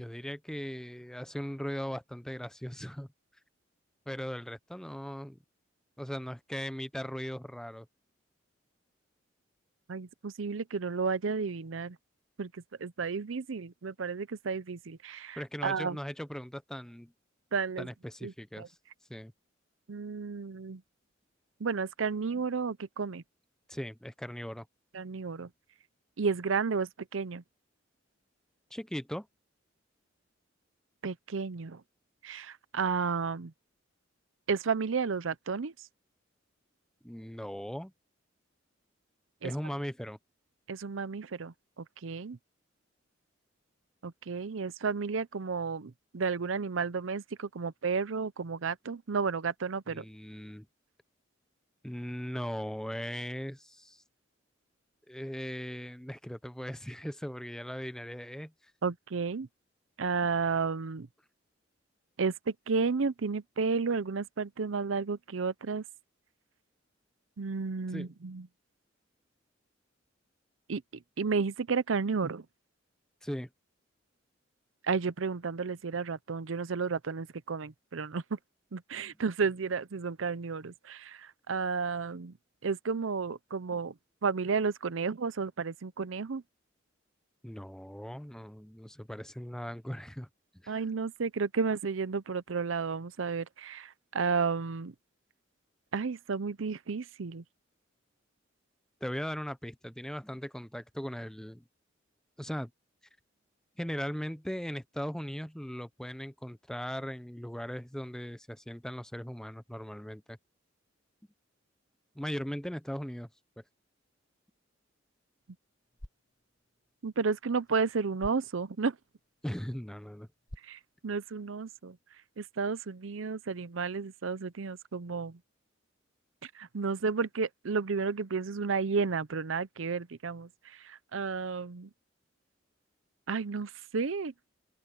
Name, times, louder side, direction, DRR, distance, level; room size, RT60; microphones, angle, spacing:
voice 1, 0.0-3.1 4.1-5.4 6.0-7.9 15.4-17.1 17.8-18.7 19.1-19.3 22.3-22.4 23.7-24.7 28.7-29.3 37.0-37.9 39.4-40.2 49.9-50.7 51.8-54.0 55.1-58.5 67.9-68.1 73.2-73.5 79.0-79.1 83.7-83.8 87.4-90.3 90.6-90.8 99.0-101.6 102.4-102.7 103.8-110.4 112.2-113.3 113.6-113.7 119.4-120.3, equal, 5° left, 0.7 m, -39 dB
voice 2, 9.9-12.0 12.4-12.5 12.8-16.0 17.5-17.9 18.2-18.7 19.9-20.8 21.6-23.2 24.9-25.5 26.2-27.4 31.0-31.8 32.2-33.5 34.5-35.7 39.4-39.5 40.7-42.4 44.0-50.0 58.8-59.5 60.0-61.1 62.2-65.8 67.4-68.5 70.7-70.8 71.2-72.4 74.8-78.4 78.7-82.3 82.6-83.9 84.2-86.4 90.7-94.9 95.9-97.4 117.0-119.0 120.6-122.0 122.4-125.4 126.4-131.9 133.3-134.3, right 5 dB, 80° right, 0.6 m, -32 dB
sound 1, 115.8-121.8, left 1 dB, 20° left, 1.1 m, -54 dB
open air
head